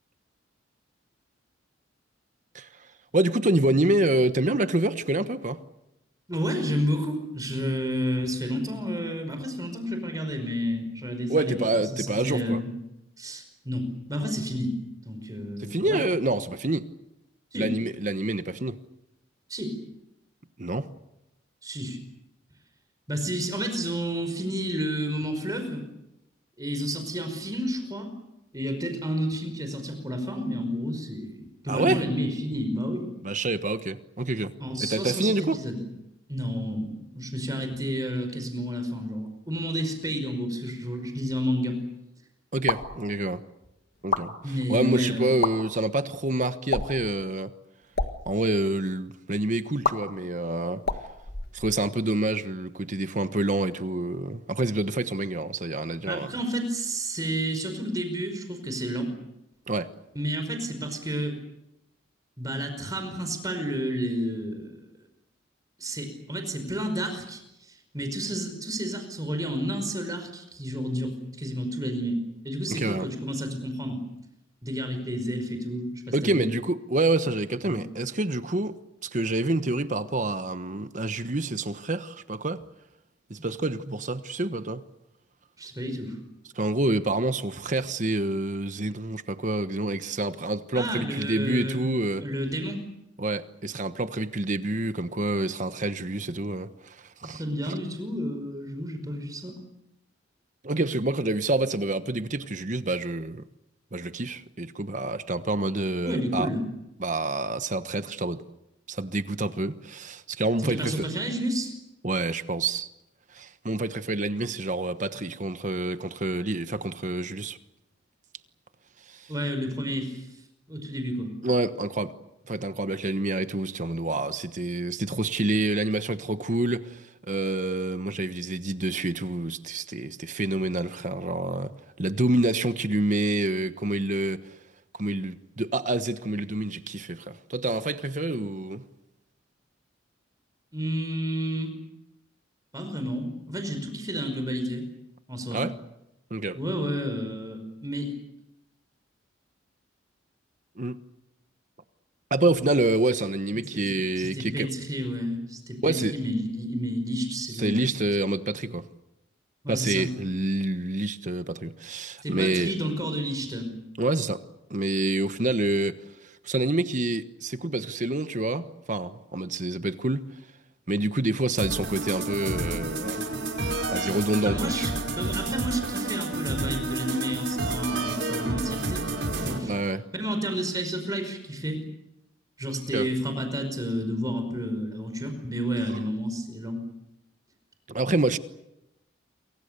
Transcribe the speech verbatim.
Ouais, du coup, toi, niveau animé, euh, t'aimes bien Black Clover? Tu connais un peu, ou pas? Ouais, j'aime beaucoup. Je... Ça fait longtemps. euh, bah Après, ça fait longtemps que je l'ai pas regardé, mais je regardais ça à Ouais, t'es l'époque quand pas, ça t'es pas à sortait. jour, euh, quoi. Non. Bah après, c'est fini. Donc C'est euh, fini? voilà. euh Non, c'est pas fini. Si. L'animé, l'animé n'est pas fini. Si. Non? Si. Bah, c'est... En fait, ils ont fini le moment fleuve et ils ont sorti un film, je crois. Et il y a peut-être un autre film qui va sortir pour la fin, mais en gros, c'est. Ah ouais? Globalement, l'anime est fini. Bah oui. Bah, je savais pas, ok. Ok, ok. En Et t'as t'as fini, du soixante-sept coup? épisodes. Non, je me suis arrêté euh, quasiment à la fin, genre au moment des Spades en gros, parce que je, je- je lisais un manga. Ok, ok, ok. Ok. Ouais, Mais moi, je sais ouais, pas, euh, ça m'a pas trop marqué. Après, euh, en vrai, euh, l'animé est cool, tu vois, mais euh, je trouvais ça un peu dommage, le côté des fois un peu lent et tout. euh. Après, les épisodes de fight sont bangers, hein, ça, y a rien à dire. hein. après en fait, c'est surtout le début, je trouve que c'est lent. Ouais. Mais en fait, c'est parce que bah, la trame principale, le, le- c'est en fait, c'est plein d'arcs, mais tous ces, tous ces arcs sont reliés en un seul arc qui genre dure quasiment tout l'anime. Et du coup, Ok, c'est cool quand tu ouais. commences à tout comprendre. Délire avec les elfes et tout, je sais pas si t'as Ok, mais du vu. coup, ouais, ouais, ça j'avais capté, mais est-ce que du coup, parce que j'avais vu une théorie par rapport à, euh, à Julius et son frère, je sais pas quoi, il se passe quoi du coup pour ça? Tu sais ou pas toi? Je sais pas du tout. Parce qu'en gros, euh, apparemment, son frère c'est euh, Zénon, je sais pas quoi, Xénon, et que c'est un, pr- un plan prévu Ah, depuis le début et tout. le, euh, le démon. ouais, et ce serait un plan prévu depuis le début, comme quoi euh, il serait un trait de Julius et tout. euh. Ça me dit rien du tout, euh, j'avoue, j'ai pas vu ça. Ok, parce que moi quand j'avais vu ça, en fait, ça m'avait un peu dégoûté parce que Julius, bah je, bah, je le kiffe, et du coup, bah j'étais un peu en mode, Ouais, il euh, est cool. ah, bah c'est un traître, j'étais en mode, ça me dégoûte un peu. Parce que vraiment, mon C'est ton fight perso préféré. préféré, Julius? Ouais, je pense. Mon fight préféré de l'anime, c'est genre euh, Patrick contre, contre, Lee- enfin, contre Julius. Ouais, le premier, au tout début, quoi. Ouais, incroyable. Fight incroyable avec la lumière et tout. C'était en mode, waouh, c'était, c'était trop stylé. L'animation est trop cool. Euh, moi, j'avais vu des edits dessus et tout. C'était, c'était, c'était phénoménal, frère. Genre, euh, la domination qu'il lui met, euh, comment il le, comment il le, de A à Z, comment il le domine, j'ai kiffé, frère. Toi, t'as un fight préféré ou? Hmm, pas vraiment. En fait, j'ai tout kiffé dans la globalité, en Ah ouais? soi. Ok. Ouais, ouais, euh, mais Hmm. Après, au final, euh, ouais, c'est un animé qui c'était est, c'était qui est, quand même- pétri, ouais. C'était ouais, pétri, mais, c'est, li- mais liche, c'est le c'est mot. liste euh, en mode Patrick, quoi. Enfin, Ouais, c'est ça. c'est liste euh, Patrick. C'était pétri dans Mais, le corps de Licht. ouais, c'est ça. Mais au final, euh, c'est un animé qui est, c'est cool parce que c'est long, tu vois. Enfin, en mode, c'est- ça peut être cool. Mais du coup, des fois, ça a son côté un peu, euh, vas-y, redondant, Bah, moi, quoi. je- bah, après, moi, je kiffais un peu la vibe de l'anime en, en- je vais pas mentir. Ouais, ouais. Même en termes de slice of life, je kiffais. Genre, c'était Ok. frappe-patate euh, de voir un peu euh, l'aventure. Mais ouais, à des moments, c'est lent. Après, moi, je,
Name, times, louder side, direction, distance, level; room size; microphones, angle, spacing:
voice 1, 3.1-5.6 11.3-12.6 15.7-16.9 17.5-18.8 20.6-20.9 31.7-32.0 33.2-34.5 34.8-35.6 42.5-43.4 44.0-44.4 44.7-47.5 48.3-50.8 51.5-56.3 59.7-59.9 72.7-73.0 76.1-78.8 79.0-82.6 83.3-84.8 86.5-92.3 93.2-96.9 97.2-97.4 97.6-97.8 100.6-103.4 103.9-106.5 107.0-108.4 108.9-111.0 112.0-112.9 113.3-117.6 119.1-119.3 121.4-122.1 122.5-131.7 132.0-134.5 134.9-138.8 145.5-145.7 146.3-146.6 150.8-151.0 152.3-154.7 155.8-156.1 157.6-158.9 159.7-162.7 164.0-164.4 164.7-166.0 166.4-170.3 170.9-173.2 173.9-174.9 179.6-180.1 182.9-183.1 187.9-188.4, right 2 dB, 40° right, 1.2 m, -27 dB
voice 2, 6.3-12.7 13.2-14.7 15.0-16.0 17.5-17.7 19.5-19.8 21.6-22.0 23.1-25.8 26.6-28.1 28.5-33.1 34.6-35.8 36.3-41.8 44.4-45.3 56.1-59.1 60.1-61.4 62.4-64.8 65.8-67.4 67.9-74.0 74.6-76.5 77.6-77.8 85.6-86.2 90.7-91.8 92.2-92.8 97.2-99.5 106.0-106.7 110.6-111.7 119.3-120.2 120.7-121.3 140.7-141.7 142.7-144.8 145.3-145.6 146.5-148.1 153.5-157.8 159.6-160.1 162.2-163.7 174.4-179.0 179.4-179.7 180.1-181.8 182.6-186.8, equal, 20° right, 5.3 m, -30 dB
sound 1, 42.6-43.0 44.0-44.3 45.3-45.5 46.7-47.1 47.8-48.1 49.8-49.9 50.8-52.0, left 3 dB, 55° left, 1.7 m, -28 dB
sound 2, 171.6-179.6, right 2 dB, 75° right, 5.0 m, -30 dB
28.5 x 24.5 x 6.8 m
head